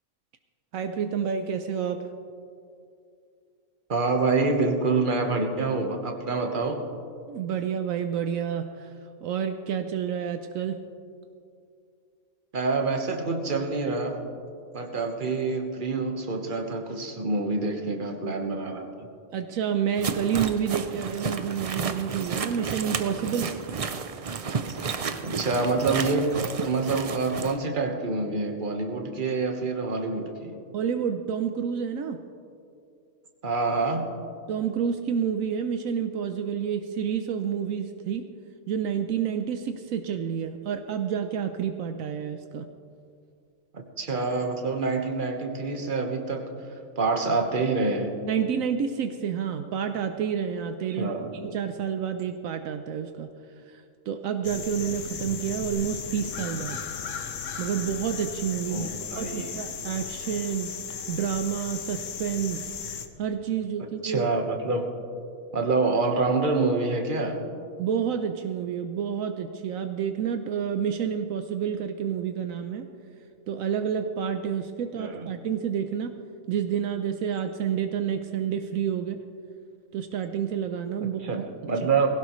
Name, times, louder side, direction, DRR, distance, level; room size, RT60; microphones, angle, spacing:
voice 1, 0.7-2.0 7.3-8.9 9.2-10.8 19.3-23.5 30.7-32.2 34.5-38.2 38.7-42.7 48.3-51.2 51.4-53.3 53.7-56.8 57.6-58.9 59.1-60.7 61.1-62.7 63.2-64.3 67.8-72.9 73.5-76.1 76.5-79.2 79.9-81.7, right 8 dB, 75° right, 7 dB, 1.1 m, -29 dB
voice 2, 3.9-6.9 12.5-14.3 14.7-18.9 25.2-30.6 33.4-34.2 43.7-46.6 47.0-48.2 51.0-51.3 58.7-59.5 64.0-64.9 65.5-67.5 75.0-75.3 81.2-82.1, right 3 dB, 40° right, 3 dB, 1.4 m, -27 dB
sound 1, 20.0-27.5, right 5 dB, 55° right, 0.4 m, -32 dB
sound 2, 54.4-63.1, left 7 dB, 65° left, 1.2 m, -36 dB
19.5 x 16.5 x 3.1 m, 2.4 s
omnidirectional pair, 1.4 m